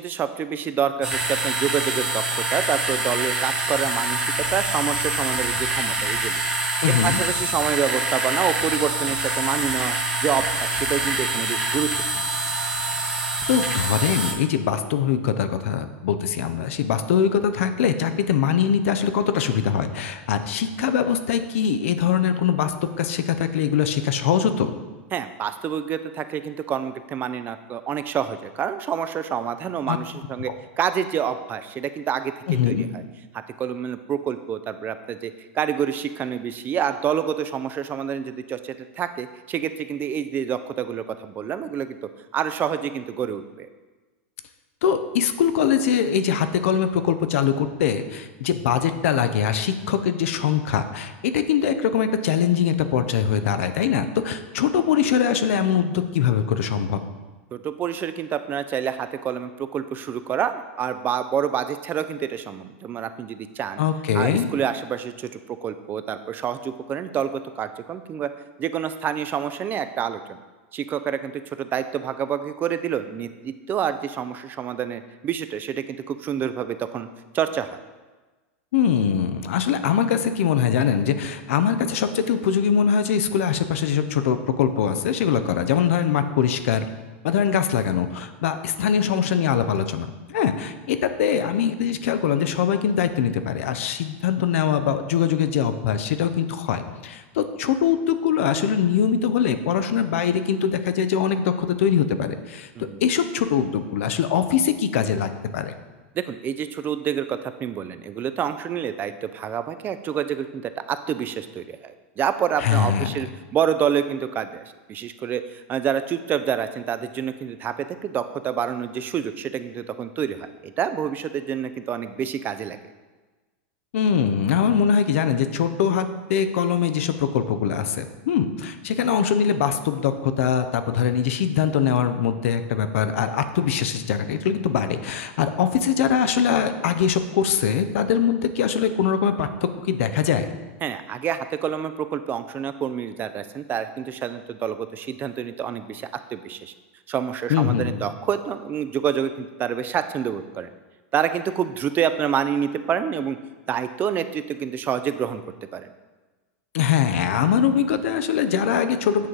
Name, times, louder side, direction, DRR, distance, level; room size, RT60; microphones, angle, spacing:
voice 1, 0.0-6.4 6.9-9.9 10.2-12.3 25.1-30.5 30.8-33.0 33.6-42.0 42.3-43.7 57.5-63.8 64.1-68.3 68.6-70.4 70.7-71.3 71.6-77.1 77.3-77.8 102.8-103.0 106.3-110.6 110.9-114.6 114.9-122.8 140.8-146.7 147.1-150.7 151.1-153.4 153.7-155.4 155.7-155.9, right 8 dB, 25° right, 11 dB, 0.3 m, -27 dB
sound 1, 1.0-14.3, right 2 dB, 10° right, 0.7 m, -25 dB
voice 2, 6.8-7.2 13.5-24.7 29.9-30.0 30.5-30.6 32.5-32.9 44.8-57.0 63.8-64.5 78.7-86.8 87.2-105.7 112.6-113.1 123.9-140.5 147.5-148.0 156.7-159.3, left 8 dB, 75° left, 10 dB, 0.5 m, -22 dB
8.2 x 3.2 x 3.8 m, 1.3 s
hypercardioid pair, 120°, 7 cm